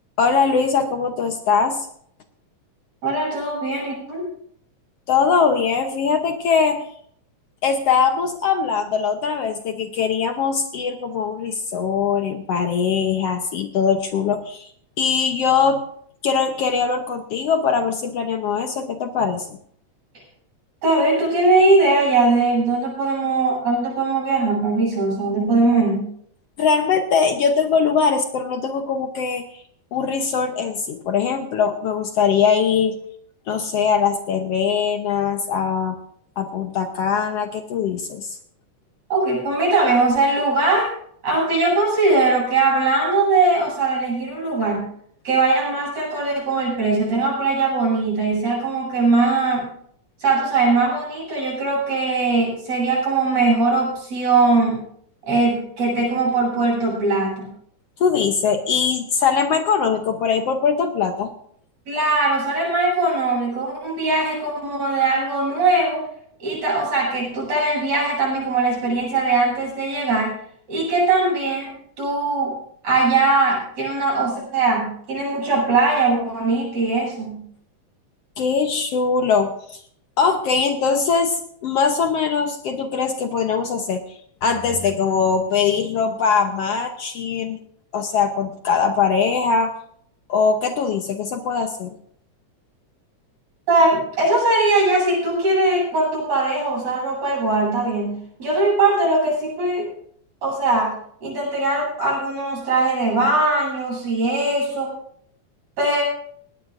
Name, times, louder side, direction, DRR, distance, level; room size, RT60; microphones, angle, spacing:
voice 1, 0.2-1.9 5.1-6.9 7.6-14.7 15.0-15.8 16.2-19.5 26.6-29.6 29.9-33.0 33.5-36.0 36.4-38.4 58.0-61.3 78.4-79.8 80.2-84.0 84.4-87.6 87.9-89.7 90.3-91.9, left 6 dB, 65° left, 6 dB, 1.7 m, -21 dB
voice 2, 3.0-4.3 20.8-26.1 39.1-40.9 41.2-44.9 45.2-49.7 50.2-54.8 55.3-57.5 61.9-66.1 66.4-70.4 70.7-71.7 72.0-72.6 72.8-77.5 93.7-99.9 100.4-100.9 101.2-104.9 105.8-106.0, right 3 dB, 60° right, -3 dB, 9.1 m, -20 dB
20.0 x 17.0 x 2.6 m, 0.64 s
omnidirectional pair, 3.3 m